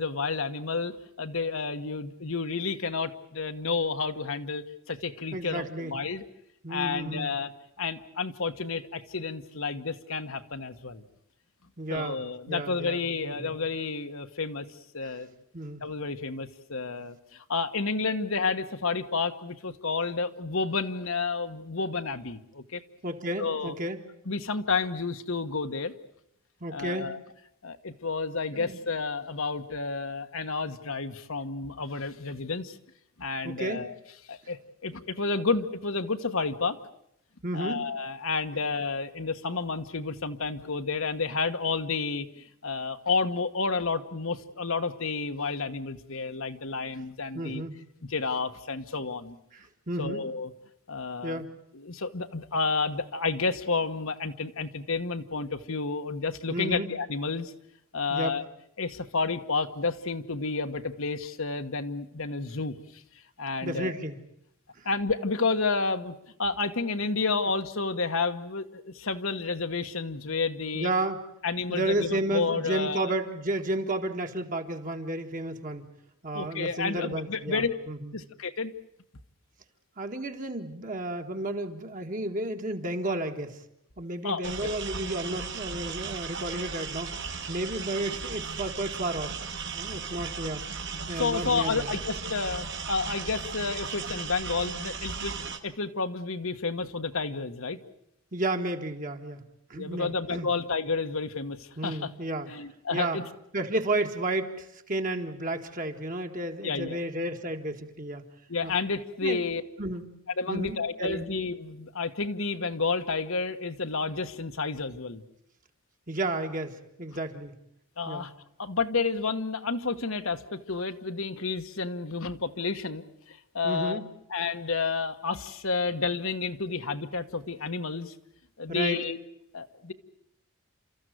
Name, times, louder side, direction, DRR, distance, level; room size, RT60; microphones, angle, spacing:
voice 1, 0.0-6.2 6.7-7.5 7.8-11.0 11.9-14.7 14.9-15.3 15.8-22.8 23.4-23.7 24.3-25.9 26.7-27.2 27.6-32.8 33.2-33.9 34.3-36.8 37.5-47.6 48.1-49.4 50.0-50.5 50.9-51.4 51.7-57.5 57.9-58.4 58.8-62.7 63.4-64.0 64.8-70.9 71.4-73.1 76.3-77.8 78.1-78.7 84.2-84.8 91.1-95.3 95.6-97.8 99.8-102.1 102.5-103.2 106.6-107.0 108.5-109.6 110.4-115.2 118.0-118.3 118.6-124.0 124.3-128.1 128.6-129.2 129.5-129.9, left 4 dB, 70° left, 7 dB, 1.3 m, -30 dB
voice 2, 5.3-5.9 6.6-7.3 11.8-13.5 15.1-15.2 15.5-15.8 23.0-24.0 26.6-27.2 28.5-28.8 33.4-33.9 37.4-37.9 47.3-47.8 49.5-50.3 51.2-51.5 56.5-56.9 58.1-58.4 63.6-64.2 64.8-64.9 70.7-71.2 71.7-75.9 76.2-78.1 80.0-83.6 84.0-89.3 89.7-90.6 91.1-91.9 98.3-99.4 99.7-100.5 101.8-102.5 102.9-103.2 103.5-108.2 108.6-108.7 109.2-109.4 109.8-110.2 110.5-111.3 116.1-117.5 118.1-118.3 123.6-124.1 128.7-129.0, right 1 dB, 35° right, 5 dB, 1.8 m, -32 dB
sound 1, 84.4-95.6, right 5 dB, 50° right, 1.9 m, -36 dB
30.0 x 14.0 x 9.3 m, 0.77 s
head